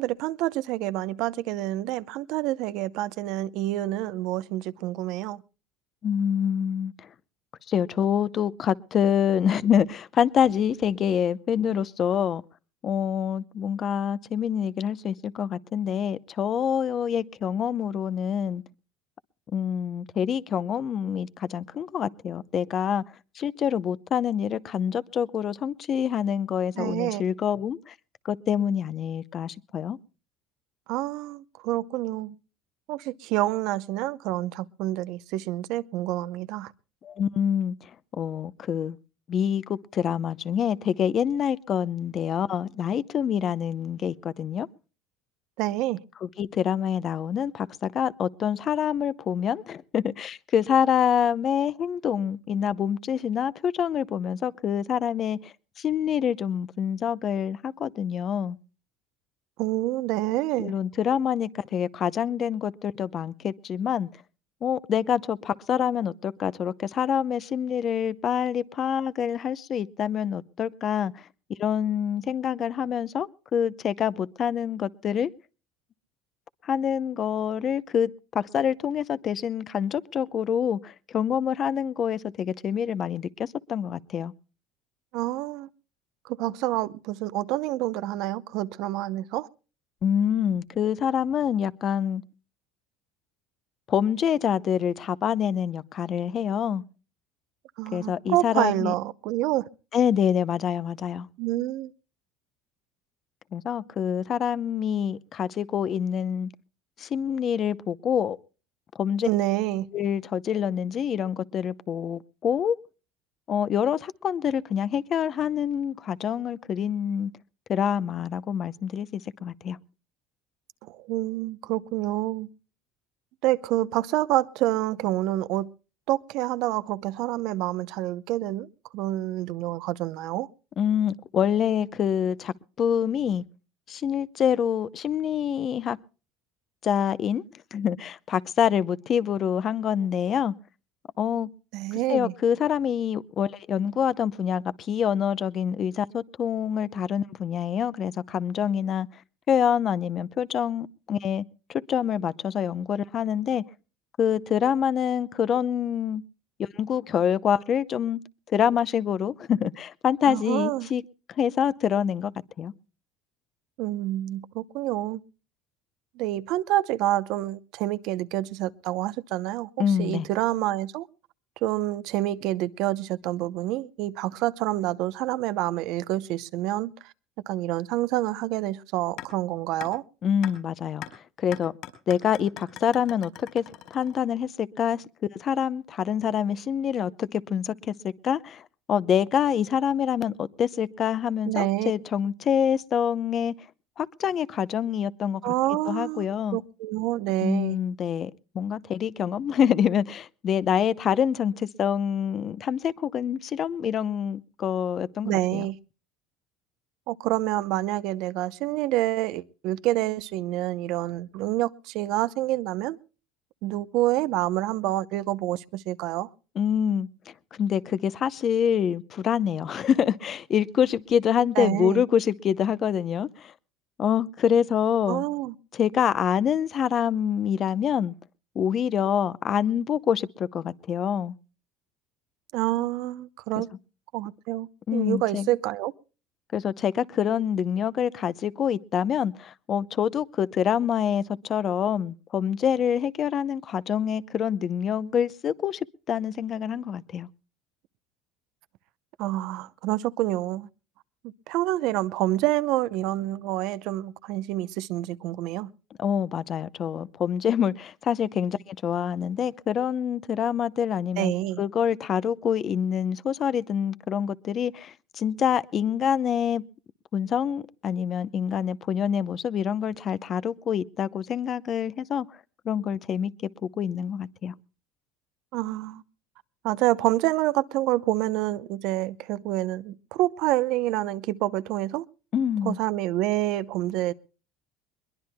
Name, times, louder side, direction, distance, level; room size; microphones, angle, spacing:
voice 1, 0.0-5.4 26.8-27.2 30.9-32.3 32.9-36.7 45.6-46.0 59.6-60.7 85.1-85.7 86.2-89.5 97.8-99.7 101.4-101.9 109.2-109.9 120.8-122.5 123.4-125.7 126.1-128.7 128.9-130.5 141.7-142.3 160.2-160.9 163.8-165.2 166.2-171.1 171.6-176.9 177.5-180.0 191.5-191.9 195.4-197.8 205.2-205.8 207.1-213.0 213.6-216.3 221.6-222.0 225.1-225.5 232.5-233.7 234.1-235.9 249.2-250.7 251.5-255.7 261.2-261.6 275.5-276.0 276.6-282.0 282.6-284.1, right 15 dB, 65° right, 0.7 m, -27 dB
voice 2, 6.0-7.1 7.7-12.4 12.8-18.6 19.5-23.0 23.4-27.9 28.2-30.0 37.0-39.0 39.3-44.7 46.2-58.6 60.6-64.1 64.6-71.1 71.5-75.3 76.6-84.3 90.0-92.2 93.9-96.8 97.9-98.9 99.9-101.3 103.5-106.5 107.0-108.4 109.0-109.3 109.9-112.8 113.5-117.3 117.7-119.8 130.8-133.4 133.9-136.0 136.8-137.4 137.7-140.5 141.2-141.5 141.9-149.1 149.5-151.4 151.7-153.6 154.2-156.2 156.6-158.2 158.5-161.0 161.3-162.3 162.6-162.7 169.8-170.3 180.2-181.7 182.1-183.6 183.9-185.0 185.4-188.6 188.9-193.5 194.0-195.5 195.9-196.6 197.4-205.7 216.6-217.3 217.6-223.5 224.0-225.2 225.7-228.1 228.6-231.3 234.9-235.5 236.5-247.3 256.0-266.6 267.1-272.3 272.7-274.5 282.3-282.8, left 8 dB, 40° left, 0.6 m, -26 dB
sound 1, 179.2-179.3 179.8-179.9 180.4-180.5 181.0-181.1 181.5-184.4, left 13 dB, 60° left, 4.4 m, -39 dB
22.0 x 21.5 x 2.2 m
cardioid pair, 135°, 0 cm